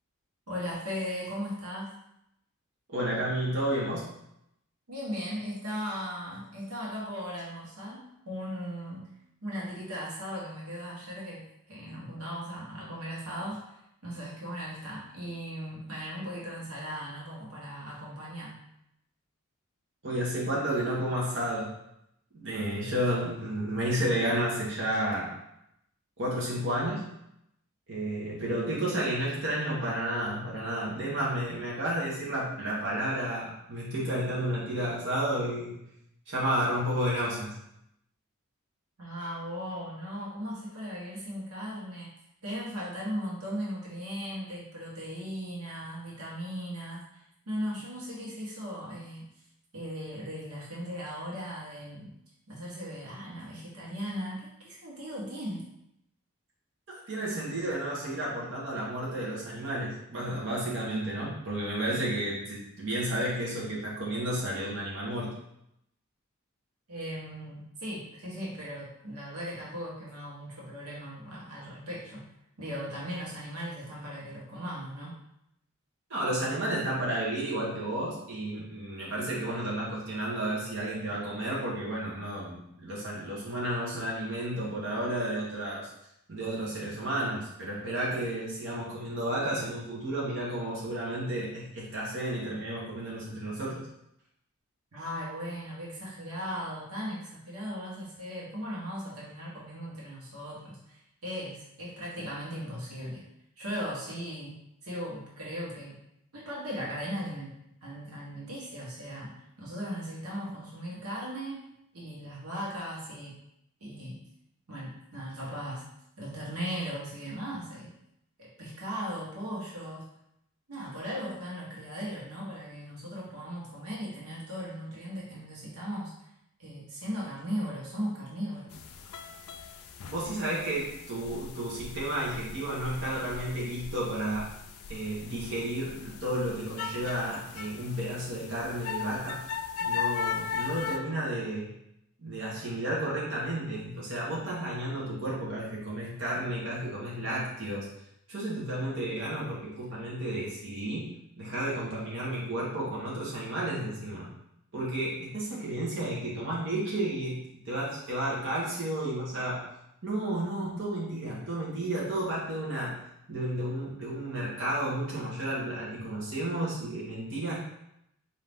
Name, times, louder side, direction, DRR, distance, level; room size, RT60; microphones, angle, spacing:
voice 1, 0.5-1.9 4.9-9.1 9.4-13.7 14.0-18.6 39.0-42.1 42.4-49.2 49.7-52.1 52.5-55.7 66.9-72.3 72.6-75.2 94.9-103.2 103.6-104.6 104.8-106.0 106.3-109.3 109.6-113.4 113.8-114.2 114.7-115.9 116.2-117.9 118.4-120.1 120.7-126.1 126.6-128.8, equal, 90° right, -5 dB, 1.2 m, -38 dB
voice 2, 2.9-4.1 20.0-21.7 22.3-25.3 26.2-27.0 27.9-35.8 36.3-37.5 57.1-65.3 76.1-85.9 86.3-93.9 130.0-134.5 134.9-139.4 139.8-141.7 142.2-147.9 148.3-151.1 151.4-154.3 154.7-157.4 157.6-159.7 160.0-163.0 163.3-167.6, right 1 dB, 55° right, -6 dB, 1.1 m, -32 dB
sound 1, 128.7-141.0, left 6 dB, 75° left, 0.3 m, -38 dB
3.9 x 2.7 x 3.5 m, 0.79 s
head